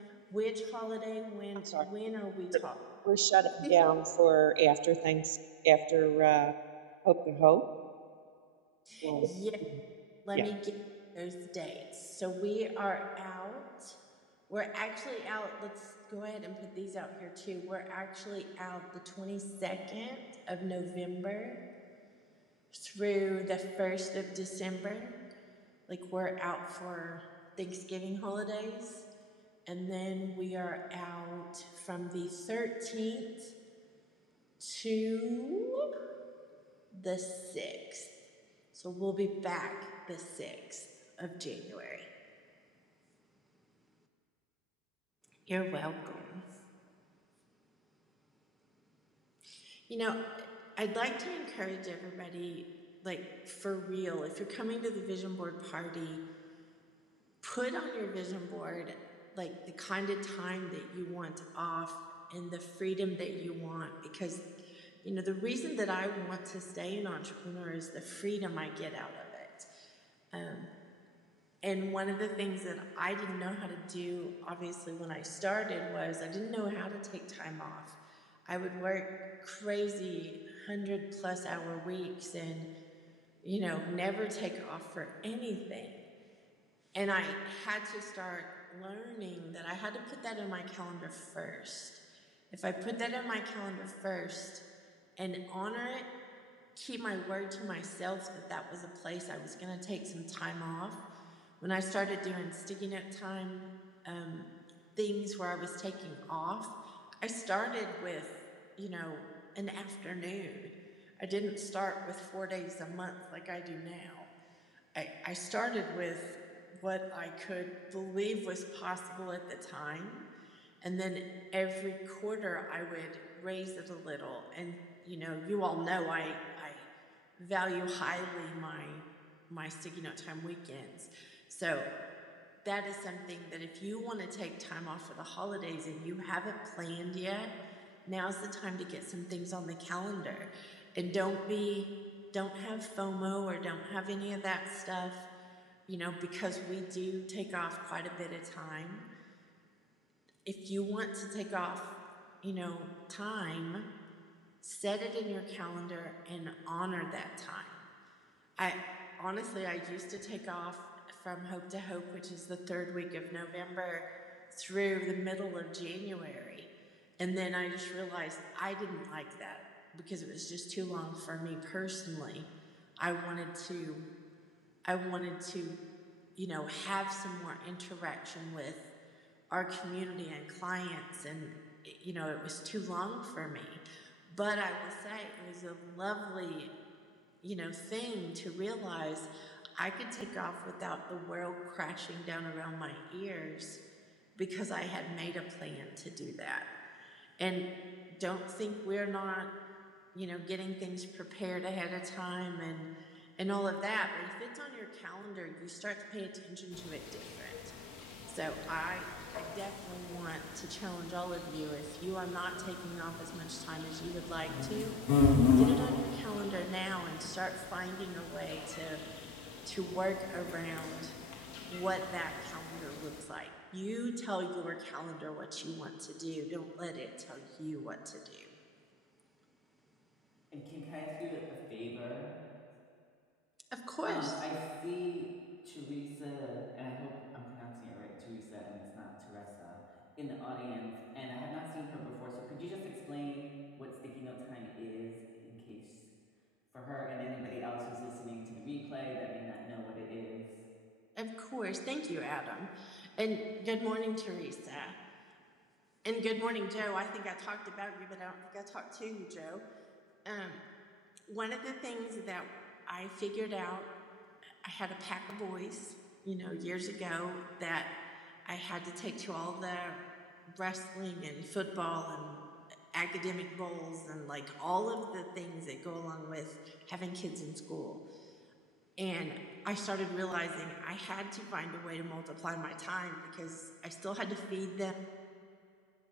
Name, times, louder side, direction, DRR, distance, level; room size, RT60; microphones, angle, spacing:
voice 1, 0.1-2.7 3.6-3.7 8.9-9.6 10.2-10.7 11.1-14.0 14.5-20.2 20.5-21.6 22.7-25.1 25.9-27.3 27.6-29.0 29.7-33.5 34.6-36.1 36.9-38.1 38.7-40.9 41.2-42.1 45.5-46.4 49.4-50.5 50.8-52.6 53.0-53.2 53.5-56.2 57.4-58.9 59.3-59.5 59.8-62.0 62.3-70.0 70.3-70.7 71.6-79.0 79.4-82.7 83.4-86.0 86.9-92.3 92.5-94.6 95.2-96.0 96.8-103.7 104.0-104.5 105.0-108.3 108.8-109.2 109.5-110.7 111.2-114.3 114.9-116.3 116.7-121.2 121.5-124.8 125.0-126.9 127.4-129.0 129.5-131.9 132.6-137.5 138.0-141.9 142.3-145.2 145.9-149.2 150.5-151.9 152.4-153.9 154.6-157.7 158.6-158.8 159.2-160.8 161.1-164.0 164.5-166.7 167.2-169.6 169.9-172.4 173.0-174.1 174.8-175.8 176.4-178.7 179.5-181.5 181.8-186.7 187.4-193.8 194.3-196.6 197.0-197.6 198.2-199.5 200.1-207.5 208.3-209.1 209.3-215.0 215.5-219.0 219.7-221.2 221.7-228.5 233.7-234.3 251.2-254.9 256.0-259.6 260.2-260.6 261.3-262.5 262.9-263.8 264.4-265.9 266.2-267.9 268.1-270.0 270.6-272.5 272.9-278.4 279.0-279.4 279.6-284.9, right 1 dB, 5° right, 3 dB, 1.3 m, -40 dB
voice 2, 3.1-5.4 5.6-6.5 7.0-7.6 9.0-9.3 10.3-10.5, right 14 dB, 85° right, 16 dB, 0.3 m, -26 dB
sound 1, 206.7-223.2, left 5 dB, 65° left, 2.4 m, -36 dB
voice 3, 230.5-232.4 234.0-234.6 234.8-235.3 235.6-243.5 243.8-245.9 246.7-250.4, equal, 15° left, -7 dB, 4.1 m, -44 dB
18.0 x 15.5 x 3.1 m, 2.3 s
supercardioid pair, 145°, 0 cm